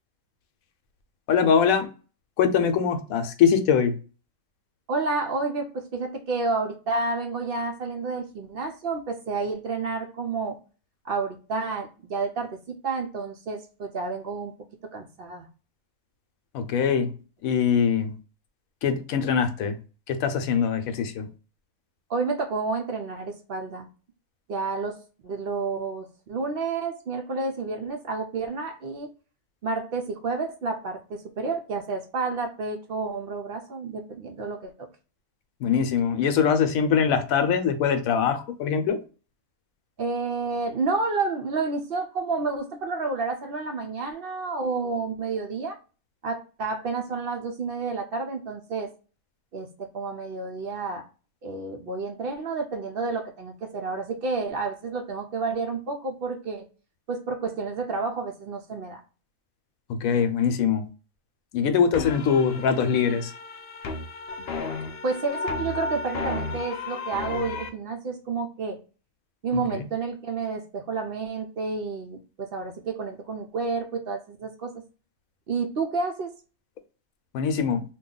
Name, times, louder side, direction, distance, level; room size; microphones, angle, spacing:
voice 1, 1.3-1.9 2.4-4.0 16.5-17.1 17.4-18.1 18.8-19.8 20.1-21.3 35.6-39.0 59.9-60.8 61.5-63.3 69.5-69.9 77.3-77.8, left 7 dB, 80° left, 1.0 m, -23 dB
voice 2, 4.9-10.6 11.0-14.5 14.8-15.5 22.1-23.9 24.5-25.0 25.2-29.1 29.6-34.7 40.0-45.8 46.2-48.9 49.5-51.0 51.4-56.7 57.1-59.0 65.0-68.8 69.4-74.7 75.5-76.3, right 4 dB, 60° right, 0.6 m, -30 dB
sound 1, 61.9-67.7, left 3 dB, 60° left, 0.6 m, -33 dB
2.6 x 2.3 x 3.7 m
omnidirectional pair, 1.4 m